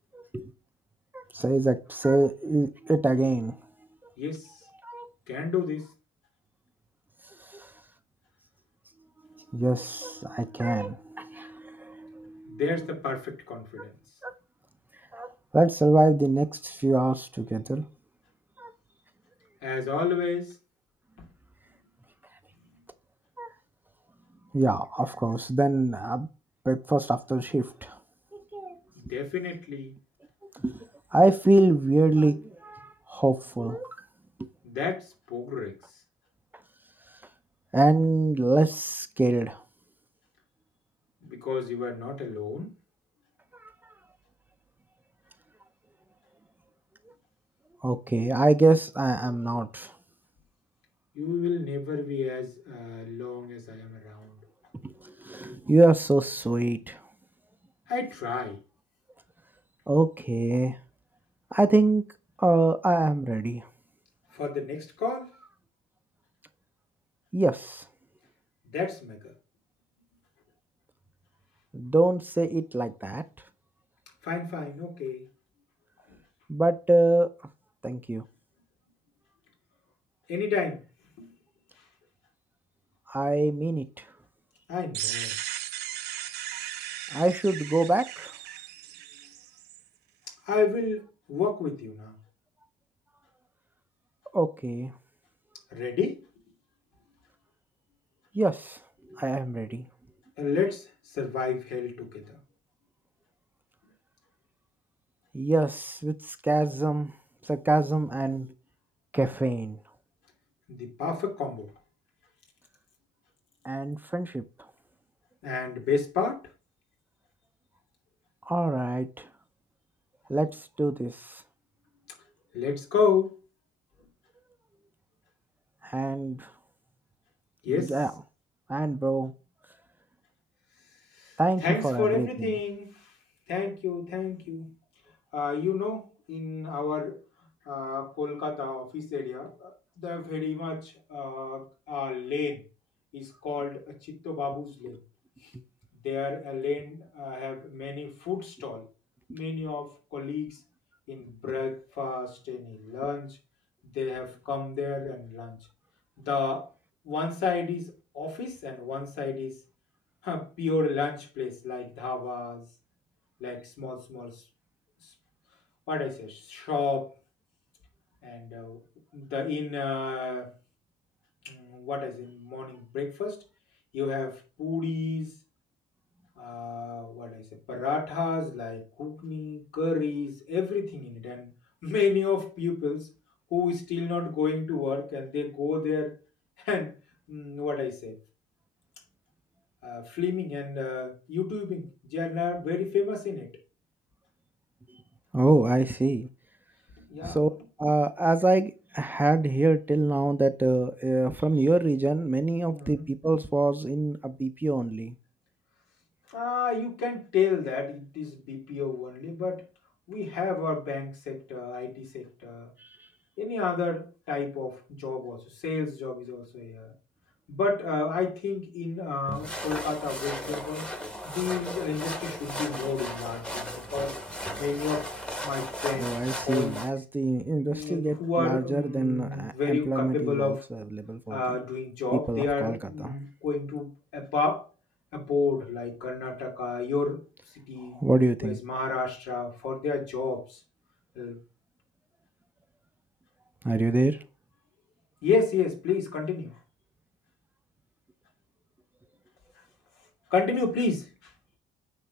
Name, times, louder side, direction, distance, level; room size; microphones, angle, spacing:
voice 1, 0.1-0.5 1.1-3.6 4.8-5.1 7.5-7.7 9.4-12.8 13.8-13.9 14.2-14.3 15.1-15.3 15.5-17.8 18.6-18.7 23.4-23.5 24.5-26.3 26.6-28.0 28.3-28.8 30.4-34.0 34.4-34.5 37.7-39.6 47.8-49.9 54.8-57.0 59.9-60.8 61.5-62.0 62.4-63.7 67.3-67.8 71.7-73.2 76.5-77.3 77.8-78.2 83.1-84.0 87.1-88.3 94.3-94.9 98.3-98.8 99.1-99.9 105.3-107.1 107.4-108.5 109.1-109.8 113.6-114.4 118.5-119.3 120.3-121.4 125.8-126.5 127.7-128.1 128.7-129.3 131.4-132.5 195.3-196.3 197.2-197.5 197.8-205.1 212.8-212.9 226.0-231.4 232.1-233.1 237.9-238.6 243.6-244.2, right 2 dB, 10° right, 0.6 m, -25 dB
voice 2, 4.2-4.5 5.3-5.9 12.5-13.9 19.6-20.5 21.2-21.3 28.9-30.0 34.6-35.7 41.2-42.7 51.1-54.3 57.9-58.6 64.3-65.3 68.6-69.3 74.2-75.3 76.1-76.2 80.3-80.8 81.2-81.3 84.7-85.4 90.4-92.2 95.7-96.2 100.4-102.4 110.7-111.7 115.4-116.4 122.5-123.4 127.6-127.9 131.2-131.3 131.6-133.0 133.5-134.7 135.3-137.2 137.7-142.6 143.1-145.0 146.0-148.9 149.3-150.6 151.1-153.4 153.8-155.6 156.2-156.7 157.0-159.5 160.2-162.6 163.4-164.4 165.9-167.1 168.2-168.8 169.1-170.5 171.4-173.4 173.9-175.3 176.4-181.5 181.8-183.1 183.5-186.1 186.6-186.9 187.3-188.2 189.8-193.5 197.0-197.4 202.7-203.1 206.3-209.6 210.1-212.7 213.4-216.9 217.5-220.9 221.2-224.1 224.6-225.1 225.4-226.9 227.6-230.7 231.3-234.7 235.1-237.2 237.6-238.0 238.4-240.6 241.2-241.4 245.2-246.6 250.3-251.3, left 5 dB, 85° left, 2.6 m, -31 dB
sound 1, 84.9-89.8, right 13 dB, 80° right, 0.7 m, -36 dB
sound 2, 219.3-226.9, equal, 5° left, 1.1 m, -36 dB
9.3 x 3.3 x 5.6 m
cardioid pair, 110°, 17 cm